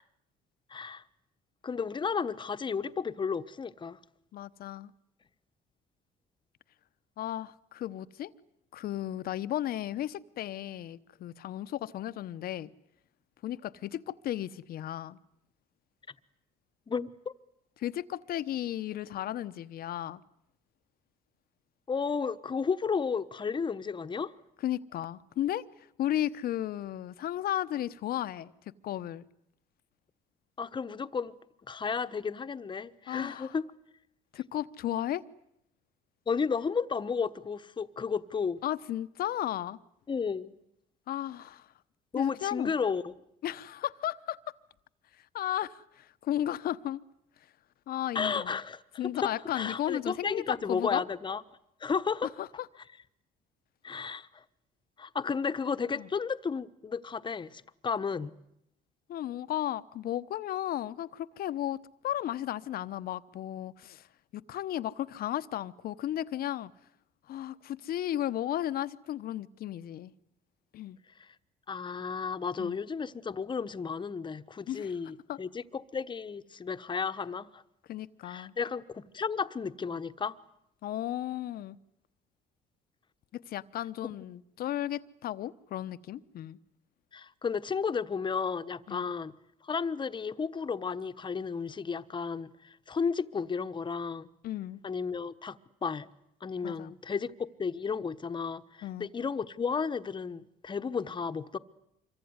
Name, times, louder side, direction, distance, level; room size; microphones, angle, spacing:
voice 1, 0.7-1.0 1.6-4.0 16.9-17.3 21.9-24.3 30.6-31.4 31.6-33.6 36.3-38.6 40.1-40.5 42.1-43.1 48.1-48.8 49.1-51.4 51.8-52.3 53.8-54.4 55.0-58.3 71.2-71.3 71.7-77.6 78.2-80.4 87.1-89.3 89.6-94.3 94.8-96.1 96.4-101.6, left 5 dB, 30° left, 1.2 m, -33 dB
voice 2, 4.3-4.9 7.2-8.3 8.7-12.7 13.4-15.2 17.8-20.2 24.6-25.6 26.0-28.5 28.8-29.3 33.1-33.5 34.3-35.2 38.6-39.8 41.1-41.7 42.1-42.7 43.4-44.4 45.3-47.0 47.9-48.6 49.0-51.0 52.4-52.7 55.9-56.1 59.1-61.8 62.0-64.1 64.3-66.7 67.3-70.1 70.7-71.0 72.6-72.8 74.7-74.9 75.3-75.4 77.9-78.5 80.8-81.8 83.5-86.6 88.9-89.1 94.4-94.8 96.6-96.9 98.8-99.1, left 12 dB, 65° left, 1.0 m, -34 dB
26.0 x 23.0 x 9.7 m
cardioid pair, 110°, 17 cm